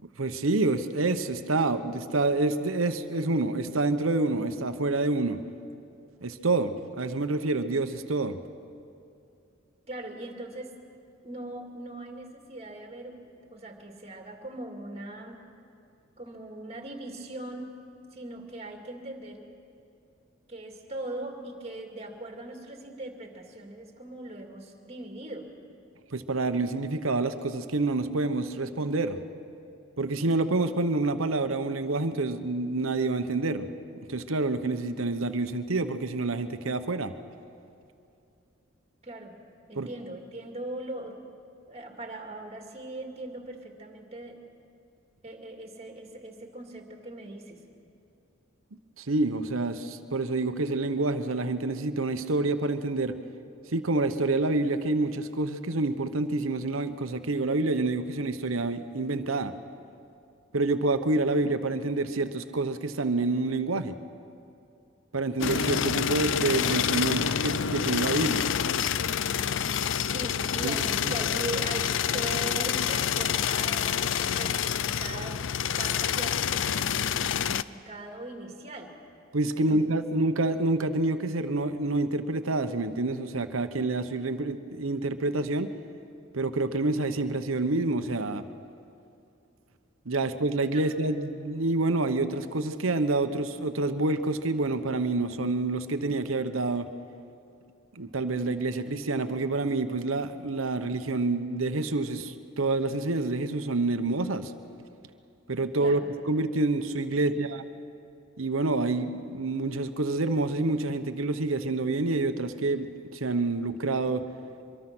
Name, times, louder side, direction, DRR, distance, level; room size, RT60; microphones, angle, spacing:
voice 1, 0.2-5.4 6.2-8.4 26.1-29.2 30.0-33.7 34.0-37.1 39.8-39.9 49.0-53.2 53.7-59.5 60.5-64.0 65.1-68.5 70.6-70.7 71.0-71.2 79.3-85.7 86.3-88.4 90.1-96.9 98.0-104.5 105.5-107.6 108.4-114.2, right 2 dB, 85° right, 9 dB, 1.0 m, -27 dB
voice 2, 9.9-10.8 11.2-13.2 13.5-15.4 16.2-17.8 18.1-19.4 20.5-25.5 39.0-39.4 39.7-41.2 41.7-44.4 45.2-47.6 70.1-78.9 79.5-79.6 90.7-90.8 105.8-106.1 107.3-107.5, right 1 dB, 30° right, 2 dB, 2.5 m, -40 dB
sound 1, 65.4-77.6, left 8 dB, 65° left, 0.5 m, -27 dB
24.0 x 23.0 x 6.1 m, 2.6 s
head